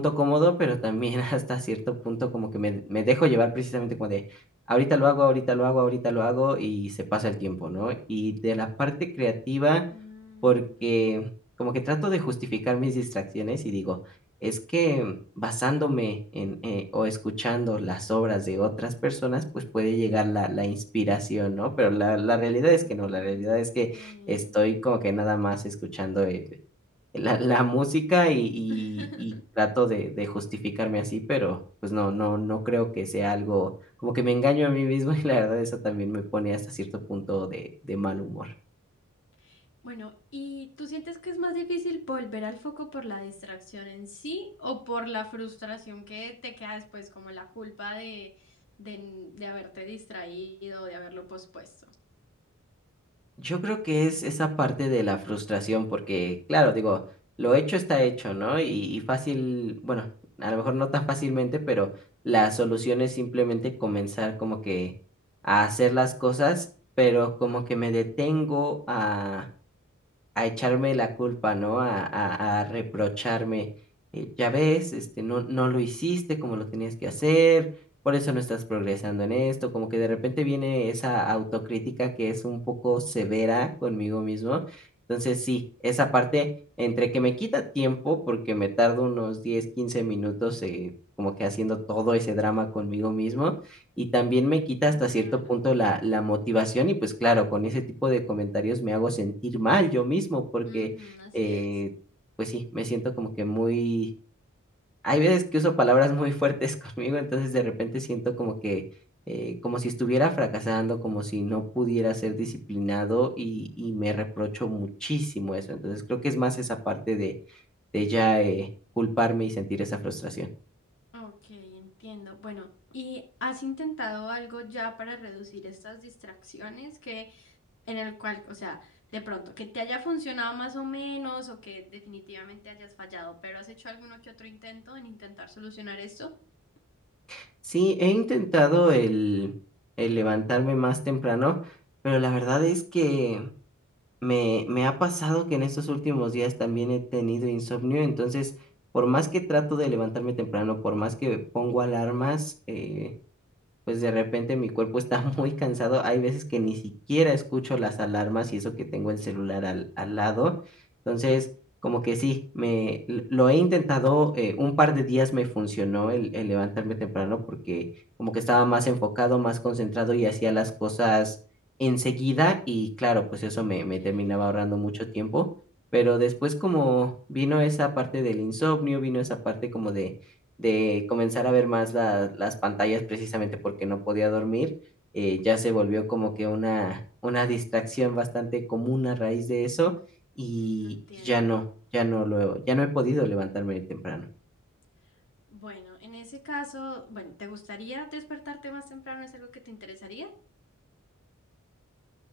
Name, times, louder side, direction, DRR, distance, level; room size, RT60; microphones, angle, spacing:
voice 1, 0.0-4.2 4.7-9.8 10.4-11.3 11.6-14.0 14.4-26.5 27.1-30.4 30.8-33.7 34.0-38.5 53.4-57.0 57.4-60.0 60.4-61.9 62.2-64.9 65.4-66.6 67.0-69.5 70.4-73.7 74.1-77.7 78.0-84.6 85.1-86.5 86.8-90.9 91.2-93.5 94.0-100.9 101.3-101.9 102.4-104.1 105.0-108.8 109.3-117.3 117.9-118.7 119.0-120.5 137.3-139.5 140.0-141.5 142.0-143.5 144.2-148.5 148.9-153.1 153.9-160.5 161.1-161.4 161.8-167.8 168.2-171.3 171.8-175.5 175.9-180.1 180.6-184.7 185.1-189.9 190.4-191.6 191.9-194.2, equal, 5° left, 1 dB, 2.9 m, -26 dB
voice 2, 9.9-10.7 22.8-24.4 28.7-29.4 39.4-51.7 94.9-95.4 100.6-101.6 121.1-122.7 122.9-127.5 127.9-136.3 173.7-174.6 190.6-191.6 195.5-200.3, left 1 dB, 65° left, 3 dB, 2.9 m, -38 dB
13.5 x 5.6 x 7.3 m, 0.38 s
head